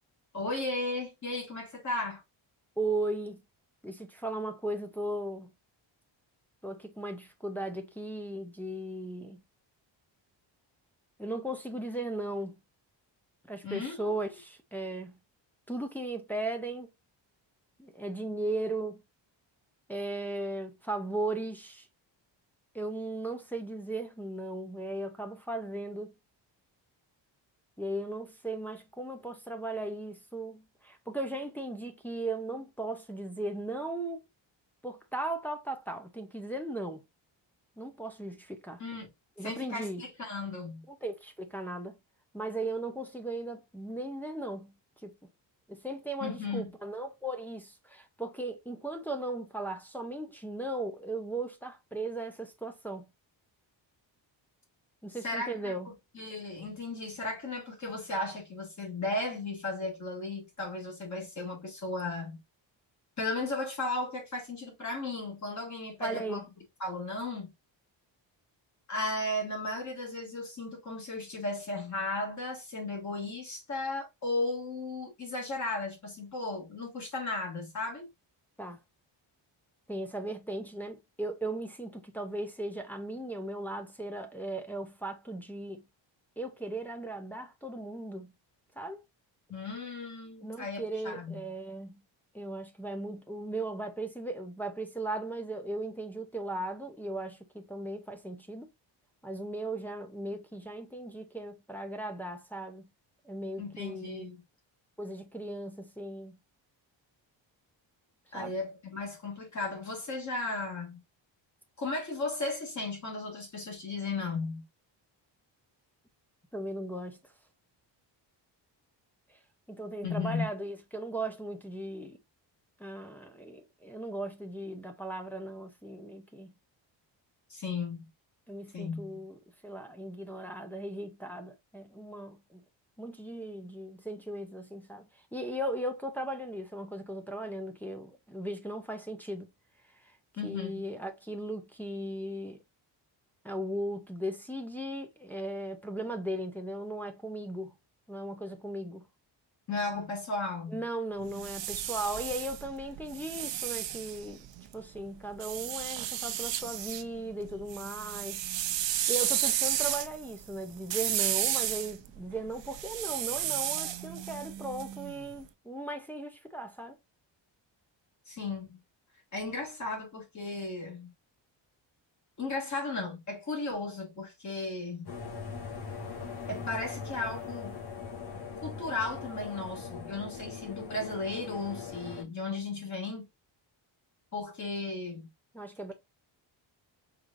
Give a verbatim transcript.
Oiê! E aí, como é que você tá? Oi, deixa eu te falar uma coisa, eu tô, tô aqui com uma dificuldade aqui de... Eu não consigo dizer não às Hum? pessoas, é, tudo que me pedem é dinheiro, é favores, eu não sei dizer não, e aí eu acabo fazendo, e aí eu não sei mais como eu posso trabalhar isso, porque eu já entendi que eu não posso dizer não por tal, tal, tal, tal, eu tenho que dizer não. Não posso justificar. Hum, Eu já sem ficar aprendi. explicando. Não tenho que explicar nada. Mas aí eu não consigo ainda nem dizer não. Tipo, eu sempre tenho uma Uhum. desculpa, não por isso. Porque enquanto eu não falar somente não, eu vou estar presa a essa situação. Não sei se tu Será que não é entendeu. porque... Entendi. Será que não é porque você acha que você deve fazer aquilo ali, que talvez você vai ser uma pessoa... Pelo menos eu vou te falar o que é que faz sentido pra mim. Quando alguém me pede Olha alguma aí. coisa e eu falo não, ah, na maioria das vezes eu sinto como se eu estivesse errada, sendo egoísta ou exagerada. Tipo assim, pô, não custa nada, sabe? Tá. Tem essa vertente, né? Eu, eu me sinto que talvez seja a minha, o meu lado, será, é, é o fato de eu querer agradar todo mundo, sabe? Hum, Não aí é querer, puxado. é, eu acho que vai muito, o meu vai para esse, vai para esse lado, mas eu, eu entendi o teu lado e eu acho que também faz sentido, mas o meu já meio que já entendi que é para agradar, sabe? É meio que Entendi. coisa de criança, assim, Aí sabe? é, é mais complicado. Você já. Como é que você se sente quando as outras pessoas te dizem não? Também não gosto. Então eu tenho Uhum. trabalhado isso, porque eu não gosto muito de, ah, eu não gosto de da palavra não, assim, meio que Sim, eu me sim. sinto, sei lá, ignorada, rejeitada. É uma, um monte de, de sentimentos assim, sabe? E, e eu, e eu tô trabalhando nisso, é uma coisa que eu tô trabalhando, que eu, eu vejo que não faz sentido. Uhum. Que aquilo que é, o outro decide é problema dele, entendeu? Não é comigo, não é uma coisa comigo. Não é algo pessoal. Não, não, não é pessoal. E aí eu também entendi isso, né? Que, tipo assim, cada um é responsável pela sua vida e tudo mais. E eu tô tentando trabalhar isso, né? De dizer não, mas aí dizer não porque é não. Não é não, é porque eu não quero e pronto. E, mas sem justificar, sabe? Sim. É engraçado porque. Engraçado não, é curioso, porque é, parece que é algo cultural também nosso. Eu não sei se do brasileiro ou se de onde a gente vem, porque Eu acho que é.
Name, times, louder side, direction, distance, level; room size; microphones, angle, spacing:
voice 1, 0.3-2.2 13.6-14.1 38.8-39.1 39.4-40.9 46.2-46.7 55.2-55.7 56.1-62.4 63.2-66.5 66.8-67.5 68.9-78.1 89.5-91.4 103.6-104.4 108.3-111.0 111.8-114.6 120.0-120.4 127.5-128.1 128.7-129.2 140.4-140.8 149.7-150.8 168.3-168.8 169.3-171.1 172.4-175.1 176.5-177.8 178.6-183.3 184.3-185.3, left 2 dB, 40° left, 2.0 m, -35 dB
voice 2, 2.8-3.4 3.8-5.5 6.6-9.4 11.2-12.6 13.5-15.2 15.7-16.9 17.8-19.0 19.9-21.8 22.7-26.1 27.8-34.2 34.8-37.0 37.8-38.8 39.4-40.0 40.9-41.9 42.3-44.7 45.0-45.2 45.7-53.1 55.0-55.9 66.0-66.4 78.6-78.8 79.9-85.8 86.4-88.3 88.8-89.0 90.4-92.0 92.3-98.7 99.2-102.8 103.2-104.3 105.0-106.4 108.3-108.5 116.5-117.2 119.7-122.2 122.8-126.5 128.5-132.6 133.0-135.1 135.3-139.5 140.0-140.1 140.4-142.6 143.4-147.7 148.1-149.1 150.7-154.5 154.7-158.5 158.9-167.0 185.5-185.9, right 1 dB, 5° left, 0.6 m, -37 dB
sound 1, 151.2-154.7 155.4-157.1 157.4-165.3, right 12 dB, 65° right, 0.7 m, -32 dB
sound 2, 175.1-182.2, left 5 dB, 55° left, 2.0 m, -41 dB
4.8 x 3.8 x 2.6 m
wide cardioid pair, 165°, 46 cm